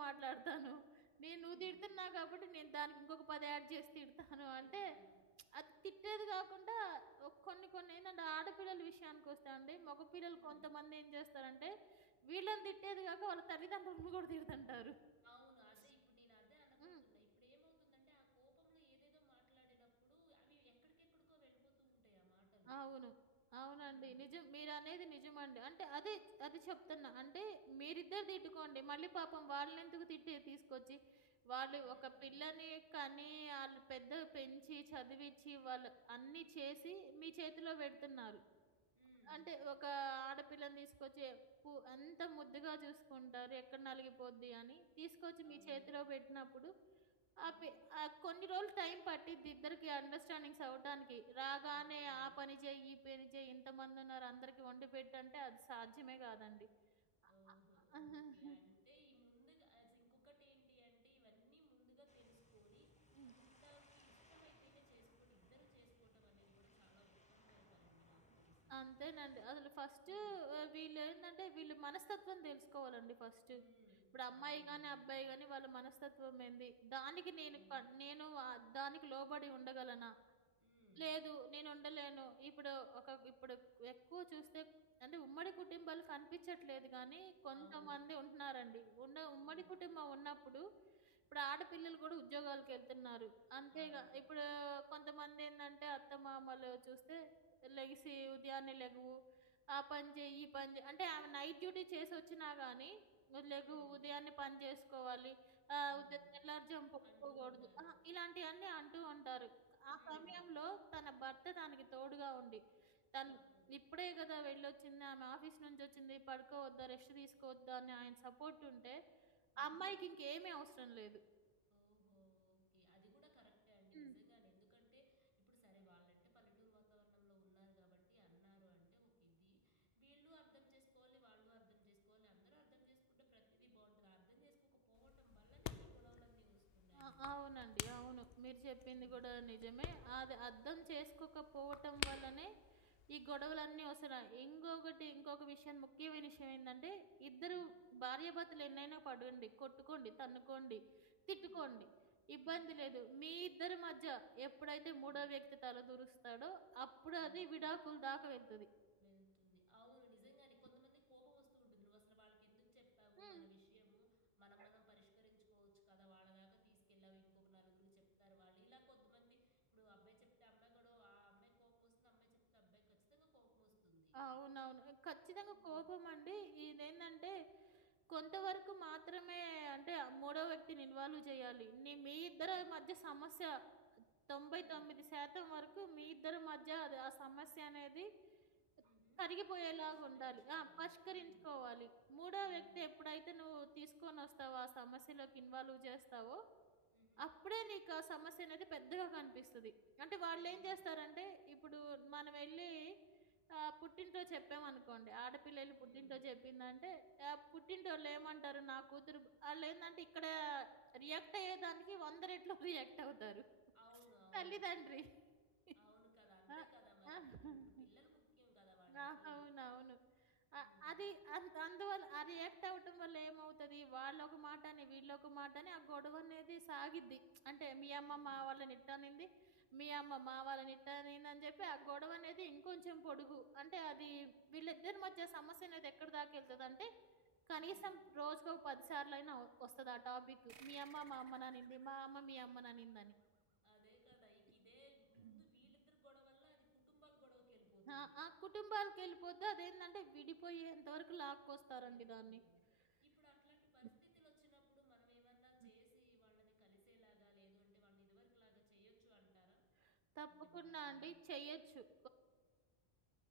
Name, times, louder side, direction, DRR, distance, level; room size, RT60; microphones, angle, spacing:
voice 1, 0.0-5.0 5.5-14.9 16.8-17.0 22.7-23.1 23.5-38.4 39.3-46.7 47.4-56.7 57.2-57.3 57.9-58.6 63.2-63.3 68.7-73.6 74.1-80.2 81.0-84.7 85.0-90.7 91.1-97.3 97.6-99.2 99.7-103.0 103.3-106.1 106.4-106.9 107.2-109.5 109.8-113.4 113.7-119.0 119.6-121.2 123.9-124.1 136.9-150.8 151.3-151.9 152.3-158.7 163.2-163.5 174.1-177.8 178.1-183.6 184.3-188.1 189.2-196.4 197.2-199.7 200.0-203.0 203.5-210.7 210.9-213.4 214.3-215.1 215.7-215.8 216.5-216.6 217.1-217.9 218.9-220.0 220.5-227.2 227.5-229.3 229.7-236.9 237.5-243.1 245.3-245.4 247.9-252.4 255.6-255.7 260.2-262.1, right 7 dB, 60° right, 13 dB, 0.7 m, -49 dB
voice 2, 1.3-1.8 4.6-5.2 10.3-10.7 15.2-22.8 23.7-24.3 31.7-32.4 38.9-39.5 45.4-45.9 47.4-47.8 51.7-52.4 57.3-62.9 63.2-68.7 70.0-70.4 73.5-75.2 77.5-77.9 80.6-81.1 87.5-88.0 89.3-89.8 93.7-94.3 103.5-104.0 105.8-106.3 107.0-108.0 109.9-110.5 113.3-113.7 119.5-120.0 121.7-137.4 138.9-139.3 147.5-147.8 151.3-151.7 152.4-152.7 155.0-155.3 157.2-157.7 159.0-174.2 175.5-175.9 182.4-182.6 184.5-184.9 188.8-189.2 189.8-191.5 192.4-192.8 196.9-197.2 200.3-200.8 205.7-206.2 213.7-214.7 215.7-219.5 220.5-221.1 228.0-228.5 237.5-238.0 240.6-241.2 243.6-248.2 251.8-259.6 260.3-261.2, right 1 dB, 30° right, 2 dB, 1.6 m, -69 dB
sound 1, 62.1-69.5, left 1 dB, 5° left, 1.0 m, -71 dB
sound 2, 134.9-143.7, left 10 dB, 70° left, 0.8 m, -53 dB
sound 3, 240.5-243.5, right 7 dB, 90° right, 1.1 m, -65 dB
11.0 x 8.0 x 8.7 m, 1.5 s
omnidirectional pair, 1.1 m